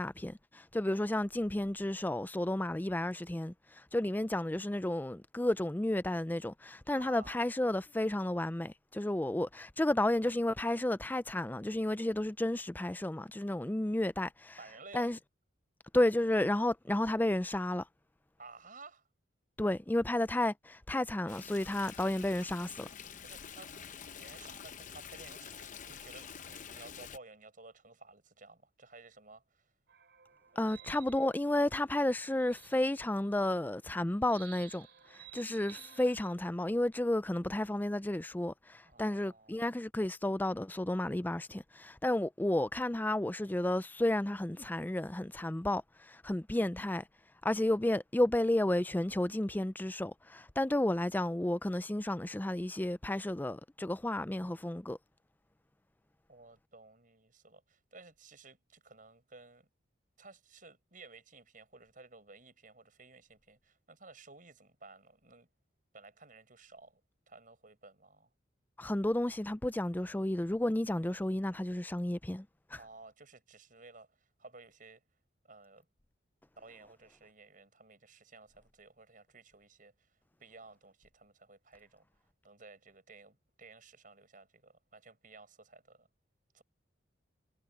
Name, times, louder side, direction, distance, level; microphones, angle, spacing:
voice 1, 0.0-3.5 3.9-14.6 14.9-15.2 15.9-17.8 19.6-22.9 30.6-34.9 35.1-47.0 47.4-55.0 68.8-72.5 72.7-72.8, left 1 dB, 10° left, 0.4 m, -32 dB
voice 2, 6.9-7.4 14.6-15.1 18.4-19.1 23.2-23.7 24.2-29.7 30.5-30.9 38.8-39.7 56.3-59.7 60.2-65.5 65.9-67.0 67.3-68.3 72.8-75.0 75.4-75.9 76.6-82.0 82.4-86.1 86.5-86.6, right 3 dB, 45° right, 7.0 m, -55 dB
Stream, 21.3-27.2, left 7 dB, 45° left, 0.8 m, -48 dB
sound 1, 29.9-33.6 34.2-36.3, right 11 dB, 60° right, 3.1 m, -55 dB
head